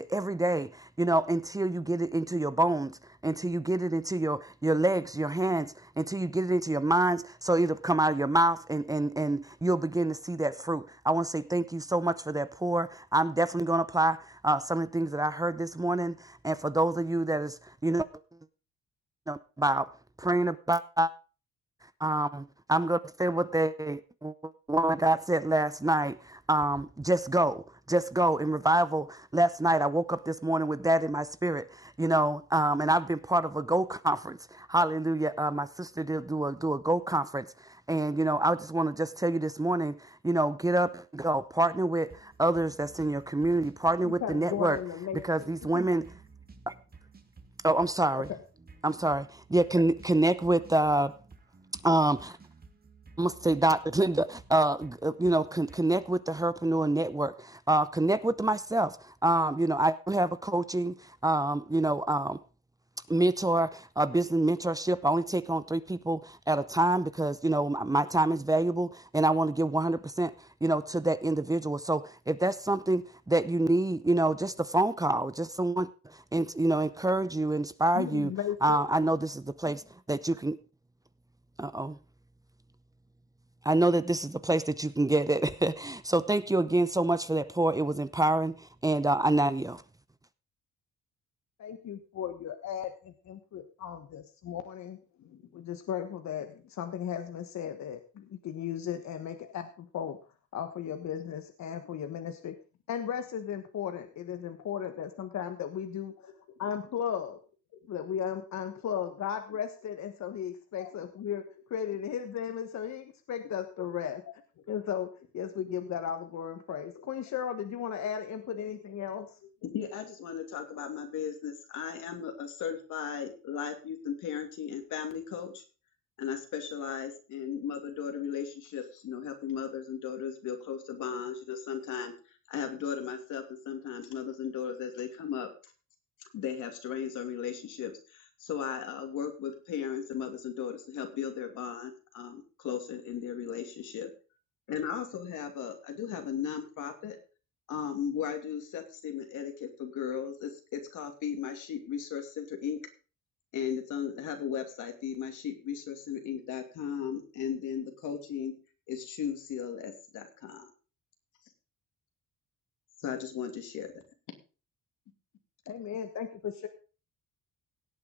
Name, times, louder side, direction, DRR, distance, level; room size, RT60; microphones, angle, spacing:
voice 1, 0.0-3.0 3.2-18.1 19.3-19.9 20.2-21.1 22.0-37.5 37.9-44.8 45.2-46.1 46.7-46.8 47.6-48.3 48.8-51.1 51.8-52.4 53.2-62.4 63.1-70.3 70.6-75.9 76.3-78.3 78.6-80.6 81.6-82.0 83.6-89.8, right 1 dB, 10° right, 15 dB, 0.7 m, -27 dB
sound 1, 42.1-56.1, right 4 dB, 30° right, 2.1 m, -54 dB
voice 2, 44.0-45.8 78.0-78.8 91.6-95.0 95.5-100.2 100.5-102.5 102.9-106.1 106.6-107.4 107.9-114.2 114.7-119.3 165.7-166.7, left 9 dB, 65° left, 7 dB, 1.3 m, -35 dB
voice 3, 119.6-125.6 126.2-132.1 132.5-135.5 136.3-144.1 144.7-147.2 147.7-152.8 153.5-158.5 158.9-160.7 163.0-163.9 165.7-165.8, left 8 dB, 80° left, 5 dB, 2.8 m, -36 dB
17.5 x 8.5 x 3.8 m, 0.34 s
cardioid pair, 90°, 30 cm